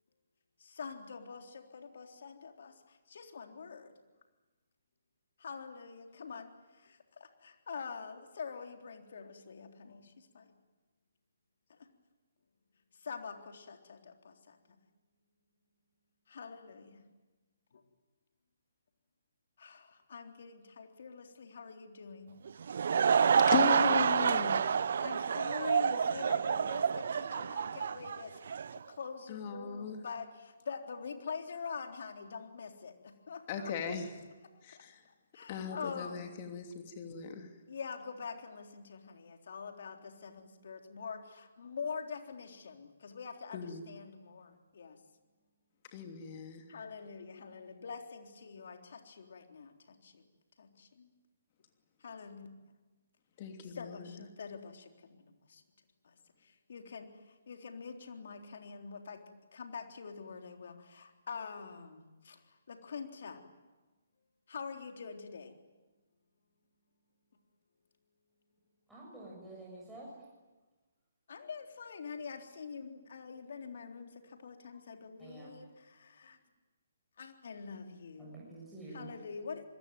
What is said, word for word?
Sandobos, Shokorobos, Sandobos. It's just one word. Hallelujah. Come on. Uh, Sarah, will you bring Fearlessly up, honey? She's fine. Hallelujah. I'm getting tired. Fearlessly, how are you doing? Close the room, but the, the replays are on, honey. Don't miss it. Okay. I have to oh, go back and listen to it. Yeah, go back and listen to it, honey. It's all about the seven spirits. More, more definition, because we have to understand mm. more. Yes. Amen. Hallelujah, hallelujah. Blessings to you. I touch you right now. Touch you. Touch you. Hallelujah. Thank you, Lord. You can, you can mute your mic, honey, and if I come back to you with a word, I will. Um, LaQuinta, how are you doing today? I'm doing good, and yourself? I'm doing fine, honey. I've seen you. Uh, you've been in my rooms a couple of times, I believe. Yeah. I love you. Hallelujah. What?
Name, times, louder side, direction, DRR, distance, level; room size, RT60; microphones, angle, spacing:
voice 1, 0.6-3.9 5.4-6.5 6.8-10.5 11.7-11.8 13.0-14.6 16.3-17.0 19.6-22.4 25.0-28.6 28.9-33.7 34.7-34.8 35.3-36.3 37.7-45.0 46.7-50.2 50.6-51.1 52.0-52.5 53.7-55.2 55.5-55.6 56.4-57.1 57.5-59.2 59.5-62.4 62.7-63.4 64.5-65.5 71.3-76.4 77.2-78.4 78.9-79.6, left 5 dB, 60° left, 4 dB, 3.7 m, -45 dB
Laughter / Crowd, 22.5-28.8, right 7 dB, 55° right, 0.8 m, -28 dB
voice 2, 23.3-24.6 29.3-30.1 33.5-34.1 34.6-35.0 35.5-37.5 43.5-43.9 45.9-46.6 53.4-54.3, left 7 dB, 35° left, 4 dB, 2.9 m, -37 dB
voice 3, 68.9-70.1 75.2-75.6 78.2-79.1, right 2 dB, 5° right, -6 dB, 7.4 m, -49 dB
26.5 x 22.0 x 9.4 m, 1.2 s
figure-of-eight pair, 135°, 0 cm